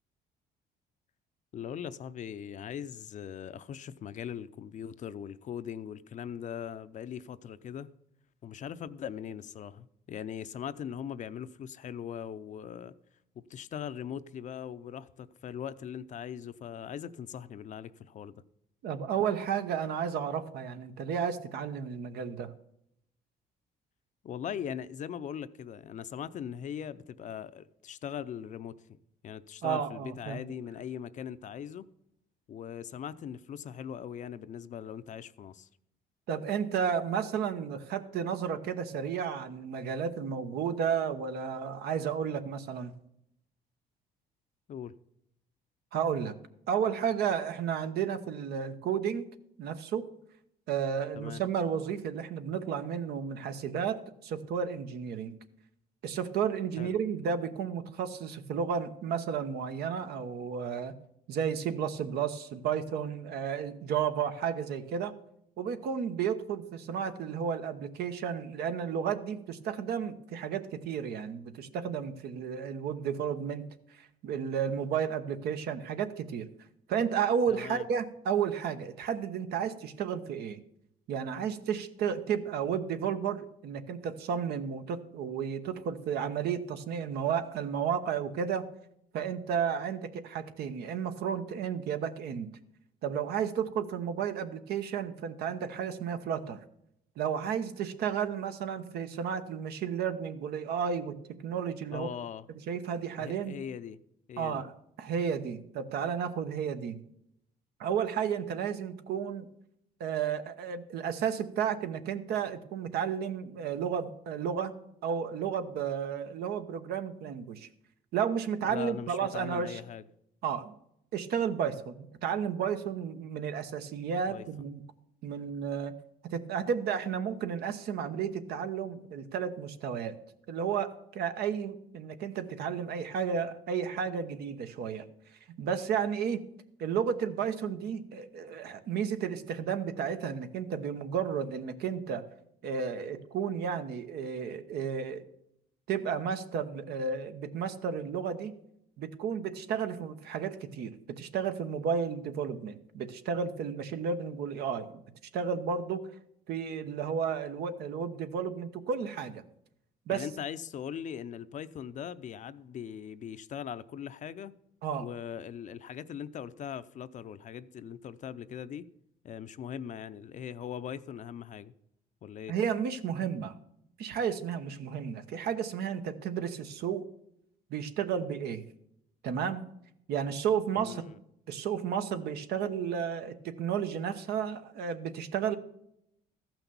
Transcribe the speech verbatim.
اللي اقول يا صاحبي، عايز آه، اخش في مجال الكمبيوتر والكودينج والكلام ده بقالي فترة كده، ومش عارف ابدأ منين الصراحة. يعني سمعت ان هما بيعملوا فلوس حلوة و... وبتشتغل ريموتلي بقى وبراحتك في الوقت اللي انت عايزه، فعايزك تنصحني بالله عليك في الحوار ده. طب أول حاجة أنا عايز أعرفها، يعني أنت ليه عايز تتعلم المجال ده؟ والله يعني زي ما بقول لك كده، انا سمعت ان هي بتبقى تشتغل ريموتلي، يعني تشتغل في آه البيت آه عادي فهمت. من اي مكان انت عايزه. وسمعت ان فلوسها حلوة قوي، يعني بالنسبة لو انت عايش في مصر. طب أنت مثلا خدت نظرة كده سريعة عن المجالات الموجودة، ولا عايز أقول لك مثلا؟ قول. هقول لك أول حاجة، إحنا عندنا في الكودينج نفسه، آه تمام. المسمى الوظيفي اللي إحنا بنطلع منه من حاسبات سوفت وير انجينيرنج. السوفت وير حلو. انجينيرنج ده بيكون متخصص في لغة مثلا معينة، او آه، زي سي بلس بلس، بايثون، جافا، حاجة زي كده. وبيكون بيدخل في صناعة اللي هو الابليكيشن، لأن اللغات دي بتستخدم في حاجات كتير، يعني بتستخدم في الويب ديفلوبمنت، الموبايل ابليكيشن، حاجات كتير. فأنت أول تمام. حاجة أول حاجة تحدد أنت عايز تشتغل في إيه. يعني عايز تشت... تبقى ويب ديفلوبر، انك انت تصمم وتد... وتدخل في عملية تصنيع المواقع المواقع وكده. فانت عندك حاجتين، يا اما فرونت اند يا باك اند. طب لو عايز تدخل في الموبايل ابلكيشن، فانت عندك حاجة اسمها فلاتر. لو عايز تشتغل مثلا في صناعة الماشين ليرنينج والاي اي والتكنولوجي اللي هو اه. أنت شايفها دي هي حاليا. هي دي هي دي. اه هي دي. طب تعالى ناخد هي دي. اول حاجه انت لازم تكون، آه، آه، الاساس بتاعك انك انت تكون متعلم آه، لغه آه، لغه او لغه ب- آه، اللي هو بروجرامينج لانجوج. لو مش لا، متعلم انا مش خلاص انا متعلم اي رش... حاجه. اه اشتغل بايثون، اتعلم بايثون من الاساسيات. بايثون. من آه، هتت- هتبدا. احنا ممكن نقسم عمليه التعلم لثلاث مستويات، اللي هو كاي انك انت بتتعلم اي حاجه اي حاجه جديده شويه. بس يعني ايه اللغة البايثون دي؟ ميزة الاستخدام بتاعتها انك انت بمجرد انك انت آه، تكون يعني آه، آه، تبقى ماستر، آه، بتماستر اللغة دي. بتكون بتشتغل في في حاجات كتير، بتشتغل في الموبايل ديفلوبمنت، بتشتغل في الماشين ليرنينج والاي اي، بتشتغل برضو في اللي هو الويب ديفلوبمنت وكل حاجة. يعني انت بس عايز تقول لي ان البايثون ده بيعد بي بيشتغل على كل حاجه؟ اه والحاجات اللي انت قلتها فلاتر والحاجات اللي انت قلتها قبل كده دي آه، مش مهمه؟ يعني ايه، هو بايثون اهم حاجه ولا ايه؟ هي مش مهمة. مفيش حاجة اسمها مش مهمة، في حاجة اسمها انت بتدرس السوق بيشتغل بإيه. تمام. يعني السوق في مصر امم. السوق في مصر بيشتغل، آه، التكنولوجي نفسها آه، بتشتغل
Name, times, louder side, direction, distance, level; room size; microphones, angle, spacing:
voice 1, 1.5-7.9 8.4-12.9 13.4-18.3 24.2-29.0 29.2-31.9 32.5-35.7 44.7-45.0 51.1-51.4 56.8-57.0 77.5-77.9 101.9-102.5 103.2-104.0 104.3-104.6 118.6-120.0 124.3-124.5 160.1-164.5 165.0-168.9 169.2-171.7 172.2-172.5 180.8-181.2, left 8 dB, 45° left, 0.6 m, -40 dB
voice 2, 18.8-22.5 29.6-30.4 36.3-42.9 45.9-46.3 46.7-49.3 49.6-50.1 50.7-55.3 56.0-60.9 61.3-65.1 65.6-73.7 74.0-76.5 76.9-80.6 81.1-88.7 89.1-92.5 93.0-96.6 97.2-101.1 101.4-102.1 102.7-103.5 104.4-104.7 105.0-107.0 107.8-109.5 110.0-114.8 115.0-117.7 118.1-119.8 120.4-120.7 121.1-124.8 125.2-125.9 126.3-130.2 130.5-135.0 135.6-136.4 136.8-142.3 142.6-145.2 145.9-148.5 149.0-155.0 155.3-156.1 156.5-159.4 160.1-160.3 164.8-165.1 172.5-173.6 174.0-177.0 177.7-178.6 179.2-179.6 180.1-181.0 181.5-185.6, right 7 dB, 70° right, 1.0 m, -32 dB
14.0 x 6.0 x 7.0 m
cardioid pair, 110°, 17 cm